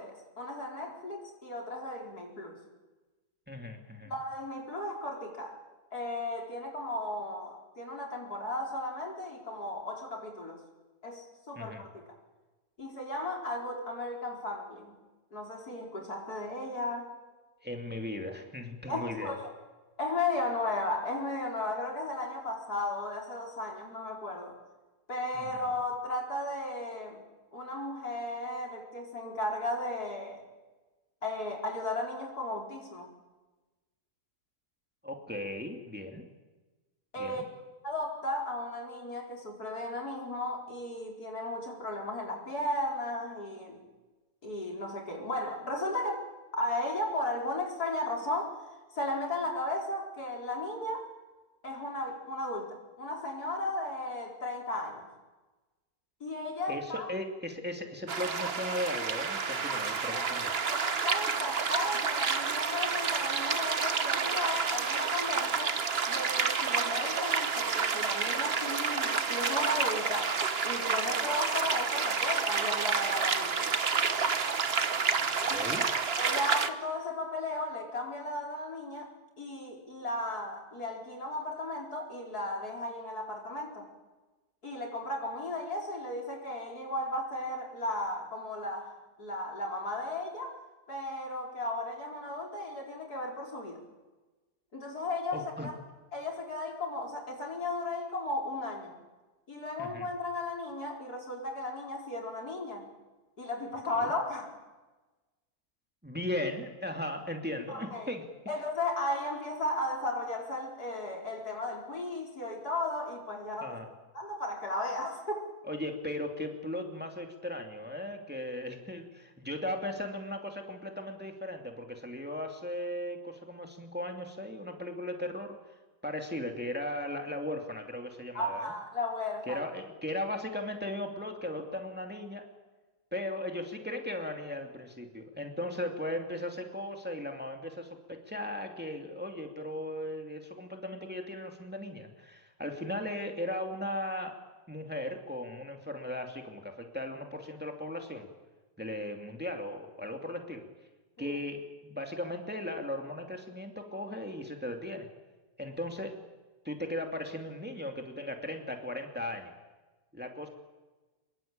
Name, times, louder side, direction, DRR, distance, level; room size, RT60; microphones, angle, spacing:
voice 1, 0.0-2.6 4.1-5.6 5.9-10.6 11.0-12.1 12.8-15.0 15.3-17.1 18.9-19.5 20.0-24.6 25.1-27.2 27.5-30.4 31.2-33.1 37.1-37.4 37.8-43.8 44.4-46.3 46.5-48.6 48.9-51.1 51.6-55.1 56.2-57.1 60.1-65.8 66.1-73.6 75.4-83.9 84.6-93.8 94.7-95.7 96.1-98.9 99.5-102.9 103.4-104.5 107.7-108.1 108.5-113.8 114.1-115.5 128.3-129.7 151.2-151.4, left 2 dB, 70° left, 1 dB, 5.1 m, -35 dB
voice 2, 3.5-4.1 11.6-11.8 17.6-19.4 25.3-25.6 35.0-36.2 37.2-37.4 56.7-60.5 75.4-75.8 95.3-95.7 99.8-100.1 103.9-104.1 106.0-108.2 113.6-113.9 115.7-125.5 126.0-128.7 129.5-132.4 133.1-144.3 144.7-148.3 148.8-150.6 151.2-155.1 155.6-156.1 156.6-159.5 160.1-160.5, left 1 dB, 5° right, 4 dB, 2.6 m, -37 dB
sound 1, 58.1-76.7, right 5 dB, 40° right, 1.3 m, -29 dB
25.0 x 22.0 x 8.9 m, 1.2 s
omnidirectional pair, 1.7 m